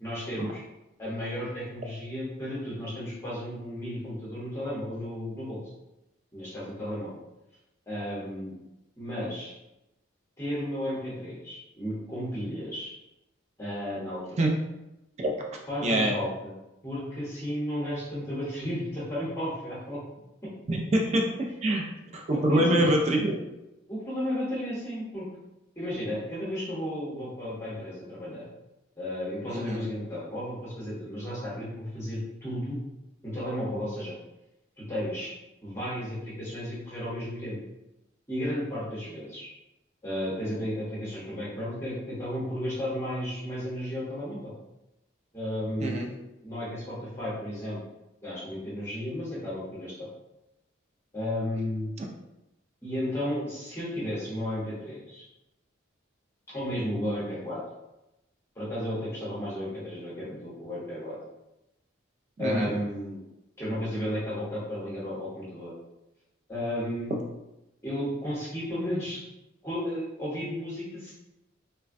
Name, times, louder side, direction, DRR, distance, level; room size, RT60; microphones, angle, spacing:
voice 1, 0.0-0.6 1.0-5.6 6.3-7.1 7.9-8.5 9.0-9.5 10.4-12.9 13.6-14.4 15.7-16.5 16.8-20.0 22.5-23.0 23.9-25.3 25.8-28.5 29.0-32.8 33.2-34.1 34.8-35.3 35.6-37.6 38.3-39.5 40.0-44.5 45.3-46.0 46.4-47.8 48.2-50.1 51.1-51.9 52.8-55.2 56.5-57.6 58.5-61.2 62.4-63.2 63.6-65.7 66.5-67.2 67.8-69.2 69.6-71.1, equal, 15° left, -9 dB, 0.8 m, -33 dB
voice 2, 15.8-16.1 20.7-21.9 22.1-23.4 29.5-29.8 45.8-46.1 52.0-52.1 62.4-62.7, right 1 dB, 35° right, 1 dB, 0.3 m, -25 dB
3.2 x 2.1 x 2.5 m, 0.93 s
head